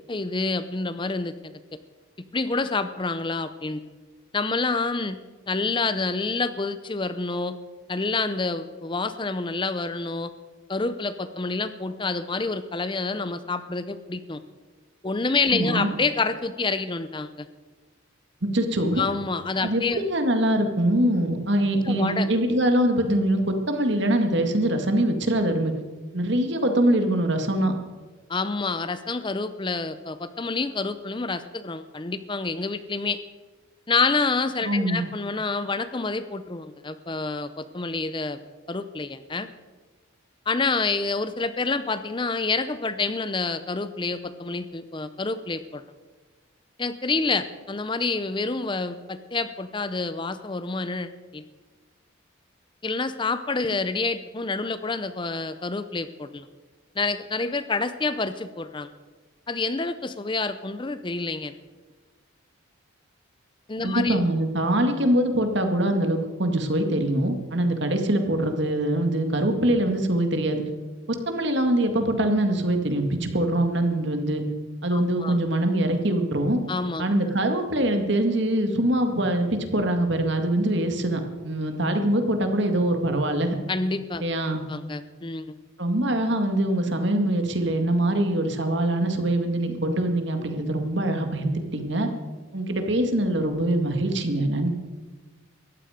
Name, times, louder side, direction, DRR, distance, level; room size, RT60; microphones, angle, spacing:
voice 1, 0.1-1.5 2.3-3.8 4.3-5.2 5.5-7.6 7.9-10.3 10.7-14.4 15.0-17.5 19.0-20.0 21.8-22.3 28.3-33.2 33.9-38.4 38.7-39.5 40.5-45.8 46.8-51.4 52.8-56.5 57.0-58.9 59.5-61.5 63.7-64.2 74.9-75.4 76.7-77.1 83.7-84.2 84.7-85.6, left 3 dB, 20° left, 12 dB, 0.6 m, -28 dB
voice 2, 15.5-15.9 18.4-19.0 19.6-25.7 26.1-27.7 34.7-35.0 63.8-70.6 71.1-74.4 74.8-76.6 77.0-83.6 84.2-84.6 85.8-92.1 92.5-94.7, right 1 dB, 55° right, 5 dB, 2.0 m, -23 dB
18.5 x 14.5 x 5.1 m, 1.3 s
head